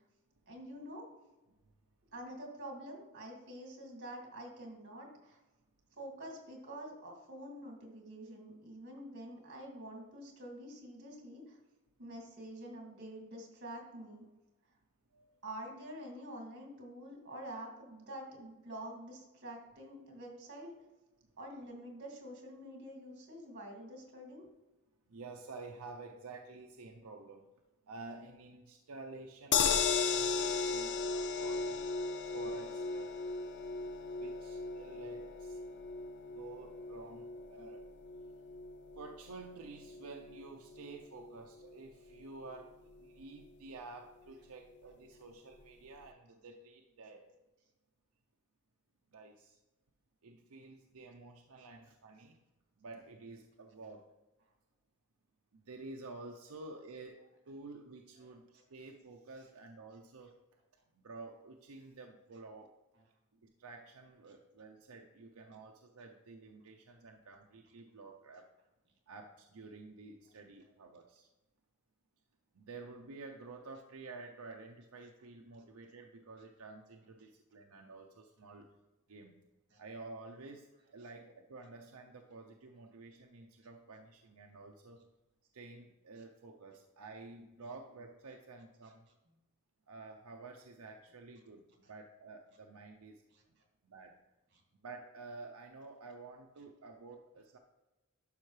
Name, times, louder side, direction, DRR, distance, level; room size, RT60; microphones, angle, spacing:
voice 1, 0.5-1.1 2.1-5.4 6.0-11.6 12.0-14.2 15.4-20.7 21.4-24.5 51.6-51.7 58.2-58.3 79.7-79.8 81.0-81.1 88.8-88.9 93.3-93.4, right 1 dB, 50° right, 0 dB, 2.3 m, -47 dB
voice 2, 25.1-27.5 27.9-31.8 32.3-33.2 34.2-35.6 36.3-37.9 38.9-47.4 49.1-49.6 50.2-52.4 52.8-54.1 55.5-57.2 57.5-60.3 60.9-62.7 63.4-68.5 69.1-71.3 72.5-78.7 79.1-79.4 79.8-85.0 85.5-89.0 89.9-93.2 93.8-94.2 94.8-97.6, right 3 dB, 80° right, 1 dB, 0.7 m, -51 dB
sound 1, 29.5-41.7 42.1-42.2 42.5-42.6, left 5 dB, 55° left, 0.6 m, -36 dB
11.5 x 5.6 x 3.3 m, 1.1 s
head